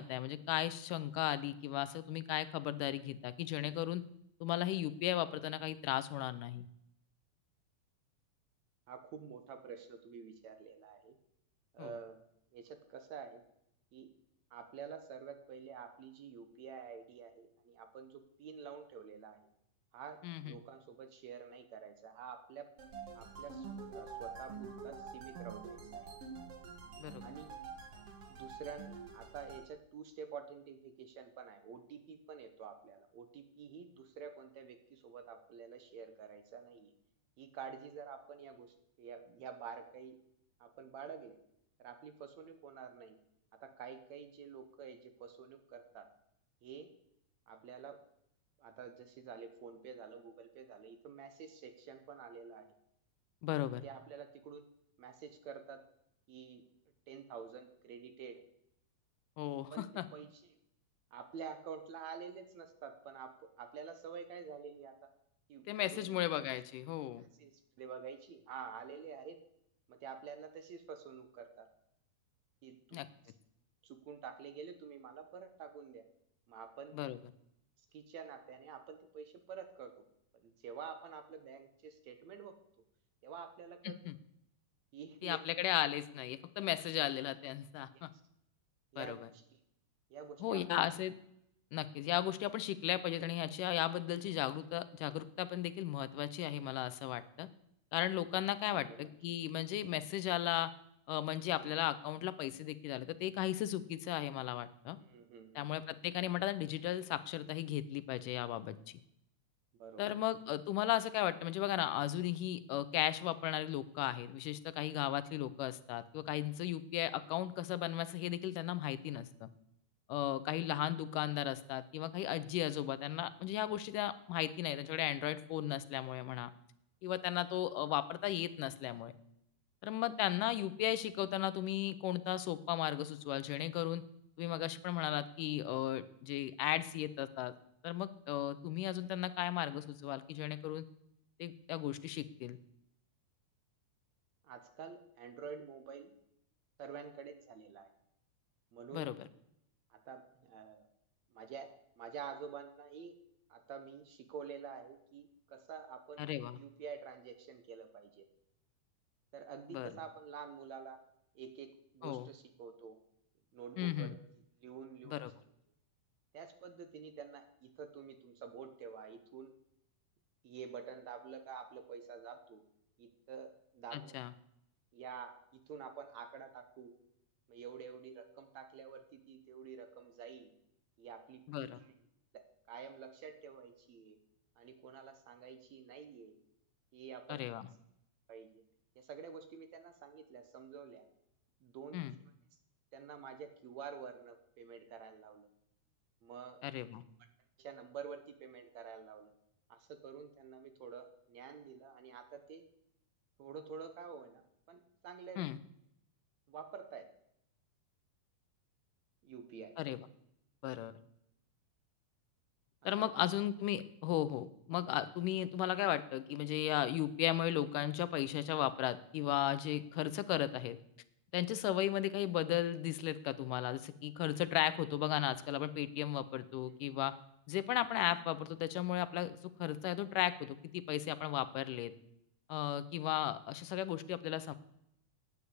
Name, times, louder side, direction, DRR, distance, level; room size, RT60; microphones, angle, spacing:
voice 1, 0.0-4.0 4.4-6.7 11.8-11.9 20.2-20.5 27.0-27.3 53.4-53.8 59.4-60.1 65.7-67.2 72.9-73.1 76.9-77.2 83.8-84.1 85.2-88.1 89.0-89.3 90.4-91.2 91.7-97.5 97.9-100.7 101.1-105.0 105.6-108.8 110.0-119.5 120.1-126.5 127.0-129.1 129.8-134.0 134.4-137.5 137.8-140.8 141.4-142.6 148.9-149.3 156.2-156.6 159.7-159.9 162.0-162.3 163.8-164.1 165.1-165.3 173.9-174.3 181.5-181.8 187.3-187.7 191.9-192.2 196.6-197.0 205.4-205.6 209.8-210.0 210.6-210.9 212.9-220.8 221.3-227.1 227.5-231.9 232.5-234.5, left 14 dB, 85° left, 14 dB, 2.2 m, -36 dB
voice 2, 8.9-11.2 11.7-12.2 12.5-13.4 13.9-14.1 14.5-19.5 19.9-22.7 23.2-26.1 27.2-27.5 28.3-36.9 37.4-40.2 40.6-41.4 41.8-43.2 43.6-46.1 46.6-46.9 47.5-48.0 48.6-52.7 53.8-54.7 55.0-55.8 56.3-56.6 57.1-58.4 59.7-59.9 60.1-60.4 61.1-65.1 65.5-66.2 67.2-67.5 67.8-69.4 69.9-71.7 72.6-73.3 73.8-76.1 76.5-77.0 77.9-79.9 80.3-82.6 83.2-84.0 84.9-85.4 87.9-88.1 88.9-89.6 90.1-90.8 98.7-99.4 101.6-101.7 105.0-105.7 109.7-110.3 144.4-146.2 146.8-147.9 148.7-149.2 149.9-150.9 151.3-153.1 153.5-156.3 156.5-158.3 159.3-161.0 161.4-163.0 163.5-165.2 166.3-169.5 170.4-172.6 173.0-174.2 174.9-177.0 177.5-180.5 181.0-181.9 182.3-184.2 184.6-186.4 186.9-187.4 188.3-188.6 189.0-191.0 191.6-192.0 192.9-195.5 196.2-196.6 197.6-199.3 199.7-202.7 203.4-205.4 206.5-207.1 209.2-209.8 213.0-213.1 216.3-216.4 226.6-227.0 231.7-231.9, right 7 dB, 70° right, 8 dB, 2.0 m, -49 dB
sound 1, 22.8-29.6, right 5 dB, 50° right, 2.4 m, -47 dB
9.6 x 8.6 x 8.1 m, 0.73 s
omnidirectional pair, 3.7 m